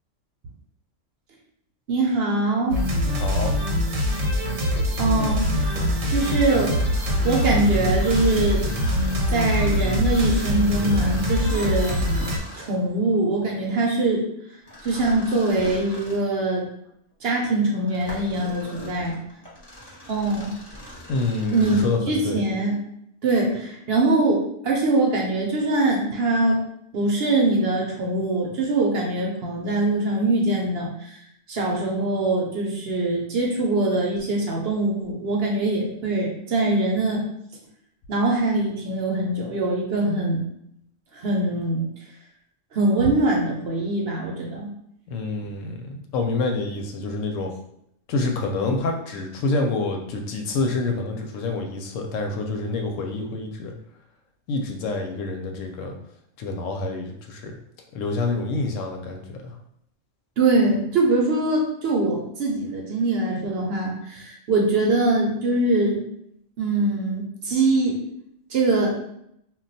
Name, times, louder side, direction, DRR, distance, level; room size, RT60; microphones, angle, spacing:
voice 1, 1.9-2.8 4.8-5.5 6.1-6.8 7.2-8.6 9.3-12.0 12.6-14.2 14.8-16.7 17.2-19.2 20.1-20.6 21.5-22.7 23.2-26.6 26.9-31.2 31.5-37.3 38.1-40.4 41.1-41.9 42.7-44.7 60.4-66.0 66.6-68.0 68.5-68.9, right 2 dB, 60° right, -1 dB, 0.8 m, -23 dB
sound 1, 2.7-12.4, left 1 dB, 85° right, 1.0 m, -23 dB
voice 2, 3.1-3.5 21.1-22.4 45.1-47.5 48.1-53.7 54.5-56.0 56.4-57.6 57.9-59.6, left 3 dB, 85° left, 3 dB, 0.9 m, -27 dB
Mechanisms, 5.2-12.8 14.7-16.3 16.9-17.0 17.6-22.0, equal, 35° left, 0.9 m, -40 dB
2.3 x 2.2 x 3.9 m, 0.74 s
omnidirectional pair, 1.3 m